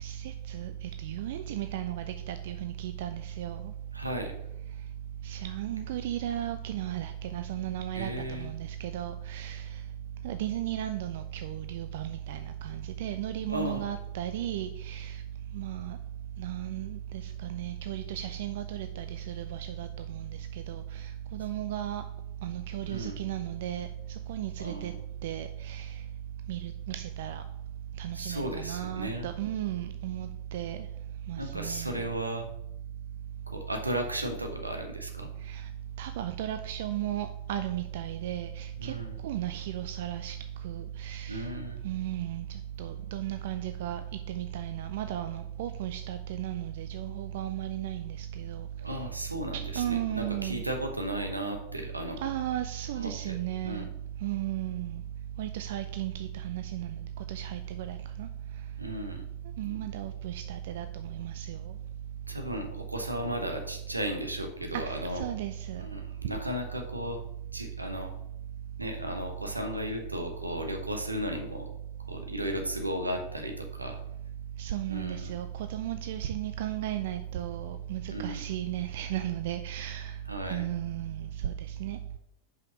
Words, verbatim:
施設、えっと、遊園地みたいのができたっていうふうに聞いたんですよ。はい。シャングリラ沖縄だっけな、そんな名前だったと思うんですけど、なんかディズニーランドの恐竜版みたいな感じで乗り物があったり、まあなんですかね、恐竜と写真が撮れたりする場所だと思うんですけど、子供があの恐竜好きなので、そこに連れてって見る見せたら楽しめるかそうですなと、ね。うん、思ってますなんかそれね。は、こう、アトラクションとかがあるんですか？多分アトラクションもあるみたいで、結構な広さらしく、うん。うん。うん、ちょっとどんな感じか行ってみたいな。まだあのオープンしたてなので情報があんまりないんですけど、ああ、そうなんでうすね。なんか聞いん、たことないなって、あの、ああ、そうですよ思って。うね。うん、割と最近聞いた話なので、今年入ってぐらいかな。ん。うん。うん、まだオープンしたてだと思いますよ。多分、お子さんはまだちっちゃいんでしょうけど、あ、あの、そうです。うん、なかなかこう、ち、あの、ね、あの、お子さんがいると、こう、旅行するのにも、こう、いろいろ都合があったりとか、そうなうん、んですよ。子供中心に考えないと難うん、しい年齢なので、うーはい。ん、そうですね。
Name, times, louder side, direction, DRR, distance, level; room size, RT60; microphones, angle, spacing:
voice 1, 0.0-3.7 5.2-9.8 10.2-15.2 15.5-16.0 16.4-22.0 22.4-24.9 25.2-26.0 26.5-27.4 28.0-30.8 31.3-32.0 35.4-35.7 36.0-38.9 39.2-40.4 40.6-41.5 41.8-44.0 44.3-48.7 49.5-50.6 52.2-53.9 54.2-55.0 55.4-58.3 59.6-61.7 64.7-65.9 74.6-80.2 80.5-82.0, right 11 dB, 55° right, 9 dB, 0.4 m, -35 dB
voice 2, 3.9-4.3 7.9-8.5 13.5-13.9 22.8-23.2 24.6-25.0 28.1-29.3 31.4-32.5 33.5-35.3 38.8-39.2 41.3-41.8 48.8-52.2 52.9-53.4 53.6-53.9 58.8-59.2 62.3-65.2 65.8-67.2 67.5-68.1 68.8-71.7 72.1-74.0 74.9-75.3 78.1-78.4 80.3-80.6, equal, 85° right, 5 dB, 1.0 m, -35 dB
5.7 x 5.1 x 5.7 m, 0.83 s
figure-of-eight pair, 90°, 0 cm